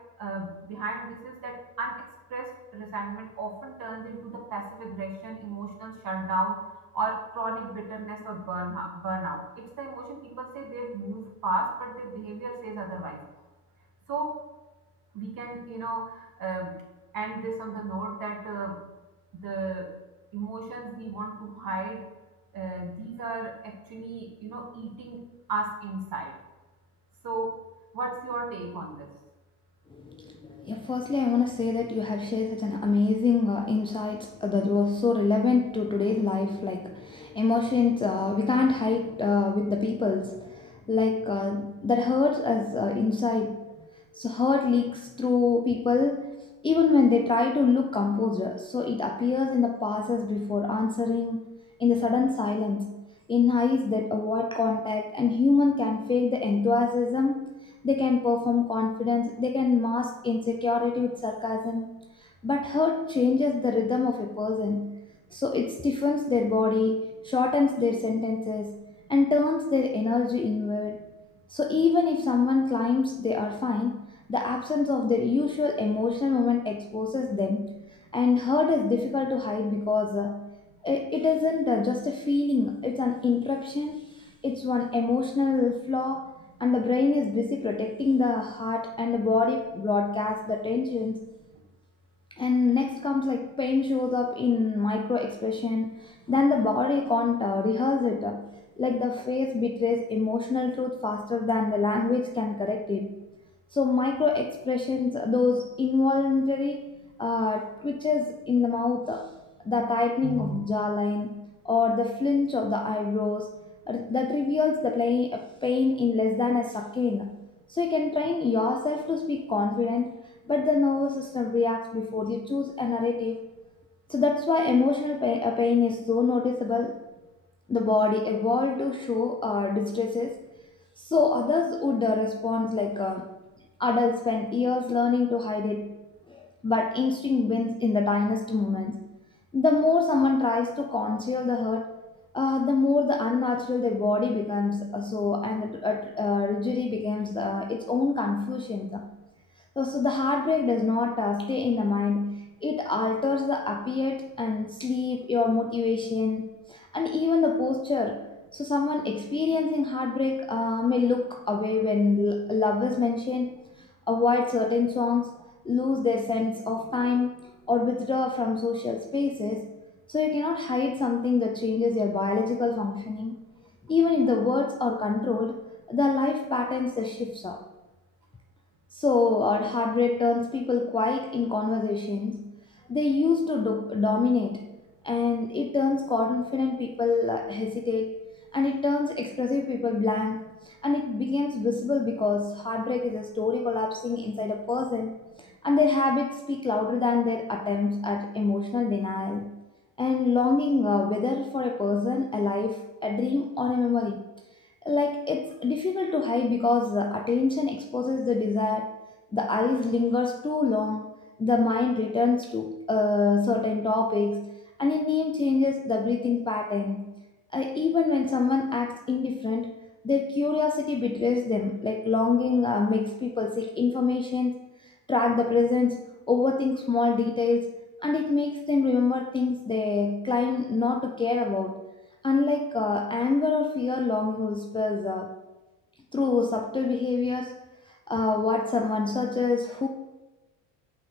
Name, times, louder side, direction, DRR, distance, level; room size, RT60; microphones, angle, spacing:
voice 1, 0.2-1.9 2.3-2.5 2.7-6.6 6.9-9.4 9.8-13.2 14.1-14.3 15.1-16.0 16.4-16.7 17.1-18.8 19.4-19.9 20.3-22.0 22.5-25.2 25.5-26.3 27.2-27.5 27.9-29.1 110.2-110.5, right 2 dB, 45° right, 1 dB, 1.9 m, -34 dB
voice 2, 30.0-43.9 44.1-46.4 46.6-51.4 51.8-52.9 53.3-57.4 57.8-61.9 62.2-65.0 65.3-68.7 69.1-71.0 71.5-74.0 74.3-77.8 78.1-80.4 80.8-86.3 86.6-91.2 92.4-98.4 98.8-103.1 103.7-106.9 107.2-109.3 109.6-111.3 111.6-113.5 113.9-117.3 117.7-120.1 120.5-123.5 124.1-127.0 127.7-130.4 131.0-133.3 133.8-136.0 136.3-139.0 139.5-141.9 142.3-149.1 149.8-158.3 158.5-163.5 164.1-165.3 165.6-167.3 167.7-169.6 170.1-173.3 173.9-175.6 175.9-177.6 178.9-182.5 182.9-184.6 185.0-188.2 188.5-195.1 195.4-199.4 200.0-204.2 204.8-208.9 209.3-211.1 211.4-214.5 214.8-217.1 217.5-219.7 220.0-226.0 226.3-227.7 228.0-231.8 232.2-235.3 236.1-239.9, left 4 dB, 10° left, 2 dB, 0.4 m, -25 dB
5.7 x 5.3 x 4.1 m, 1.1 s
supercardioid pair, 90°, 47 cm